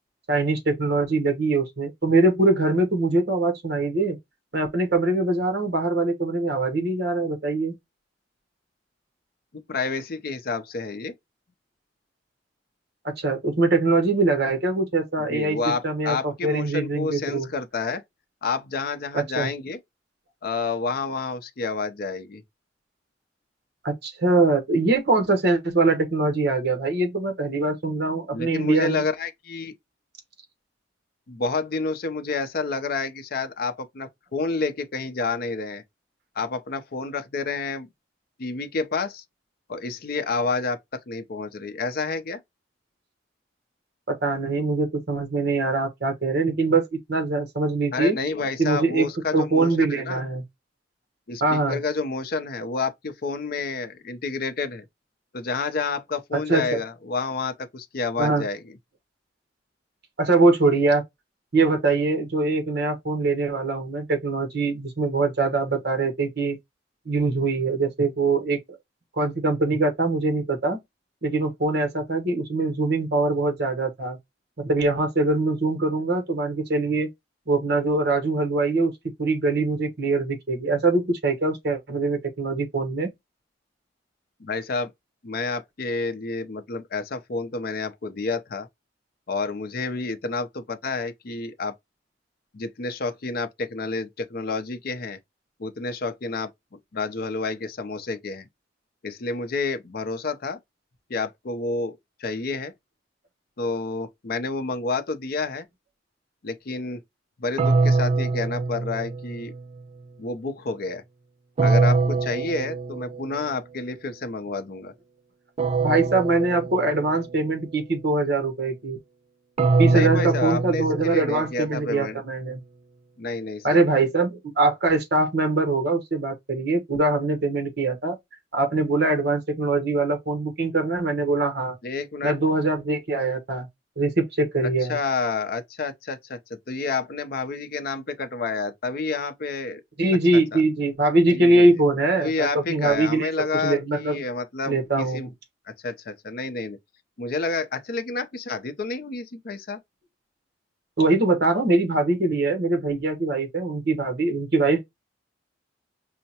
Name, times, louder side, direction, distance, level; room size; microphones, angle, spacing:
voice 1, 0.3-4.2 4.5-7.7 13.2-15.6 15.8-17.5 19.1-19.5 23.8-29.0 44.1-48.2 48.6-49.1 49.3-50.4 51.4-51.8 56.3-56.8 58.2-58.4 60.2-61.0 61.5-66.6 67.0-68.6 69.2-70.8 71.2-74.2 74.6-77.1 77.5-78.9 79.2-83.1 115.8-119.0 119.8-122.6 123.6-128.2 128.5-131.8 132.2-133.7 134.0-135.0 140.0-144.2 144.7-145.3 151.0-154.8, right 2 dB, 60° right, 1.1 m, -23 dB
voice 2, 9.7-11.1 15.3-18.0 18.4-19.8 20.4-22.4 28.3-29.7 31.3-35.8 36.4-37.9 38.4-39.2 39.7-40.8 41.1-42.4 47.9-50.2 51.3-54.8 55.3-58.7 84.4-84.9 85.2-88.7 89.3-91.7 92.5-95.2 95.6-96.5 96.9-98.5 99.0-100.6 101.1-102.7 103.6-105.7 106.4-107.0 107.4-109.5 110.2-111.0 111.6-114.9 119.9-122.2 123.2-123.8 131.8-132.4 134.9-139.8 140.3-140.6 141.3-141.7 142.2-145.3 145.8-146.8 147.2-149.8, left 4 dB, 55° left, 0.6 m, -29 dB
sound 1, 107.6-109.6 111.6-113.4 115.6-117.4 119.6-121.8, right 3 dB, 35° right, 0.3 m, -23 dB
5.4 x 2.1 x 2.8 m
head